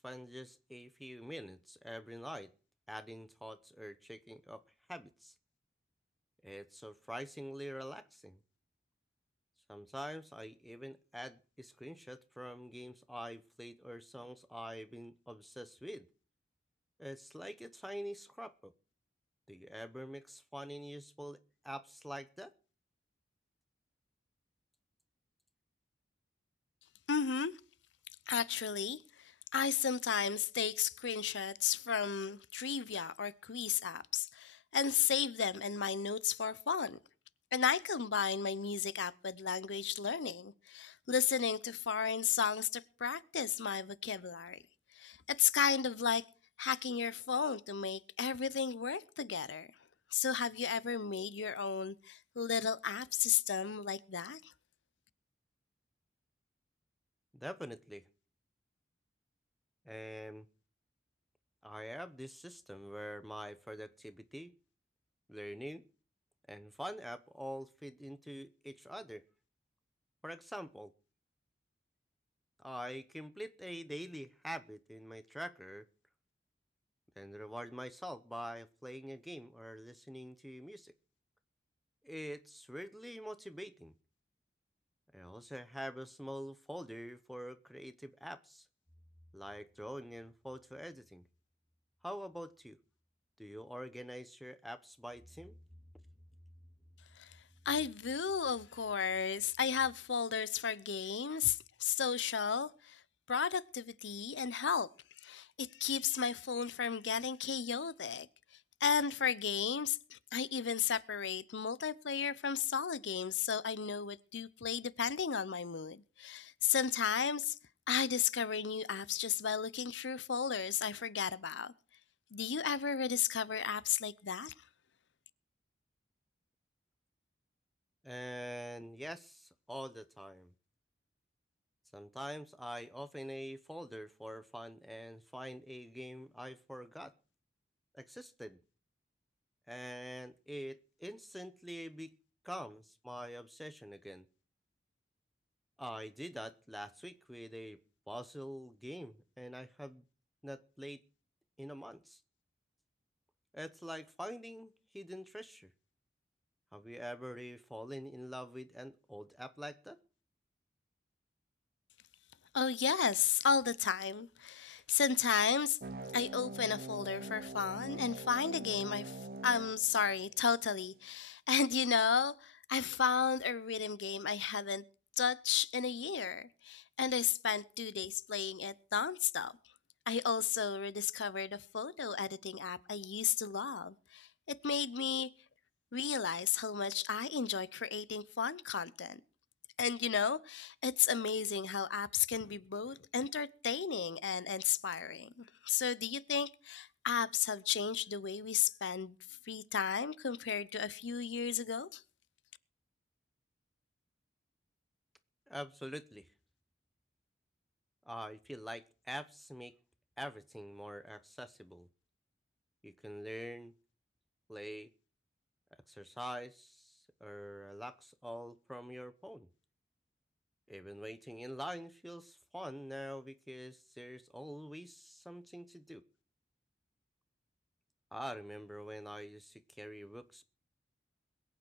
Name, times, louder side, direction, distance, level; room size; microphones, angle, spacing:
voice 1, 0.0-2.5 2.9-4.6 4.9-5.3 6.4-8.4 9.7-16.1 17.0-18.7 19.5-21.4 21.6-22.5 57.3-58.0 59.8-60.4 61.6-64.5 65.3-65.8 66.5-69.2 70.2-70.9 72.6-75.8 77.2-80.9 82.0-83.9 85.1-88.7 89.3-91.2 92.0-92.8 93.4-95.6 101.4-101.5 128.0-130.5 131.9-137.1 137.9-138.6 139.7-142.1 142.4-144.2 145.8-147.8 148.1-150.0 150.4-151.0 151.6-152.2 153.5-155.7 156.7-160.0 205.5-206.3 208.1-209.8 210.2-211.9 212.8-213.7 214.5-214.9 215.9-219.5 220.7-226.0 228.1-230.4, equal, ahead, 0.7 m, -46 dB
voice 2, 27.1-27.5 28.3-29.0 29.5-37.0 37.5-44.6 45.0-46.2 46.6-49.7 50.1-54.5 97.2-97.3 97.7-103.0 103.3-104.9 105.2-108.3 108.8-117.5 117.9-121.7 122.3-124.5 162.5-165.8 166.1-174.8 175.2-179.5 180.1-184.3 184.6-185.3 185.9-189.2 189.8-199.2 199.5-202.0, left 7 dB, 85° left, 0.7 m, -34 dB
sound 1, 88.9-91.4 91.7-92.0 92.3-92.4 95.0-100.0, equal, 25° left, 4.4 m, -62 dB
sound 2, 165.8-170.8, right 2 dB, 50° right, 0.6 m, -45 dB
22.0 x 8.8 x 4.6 m
head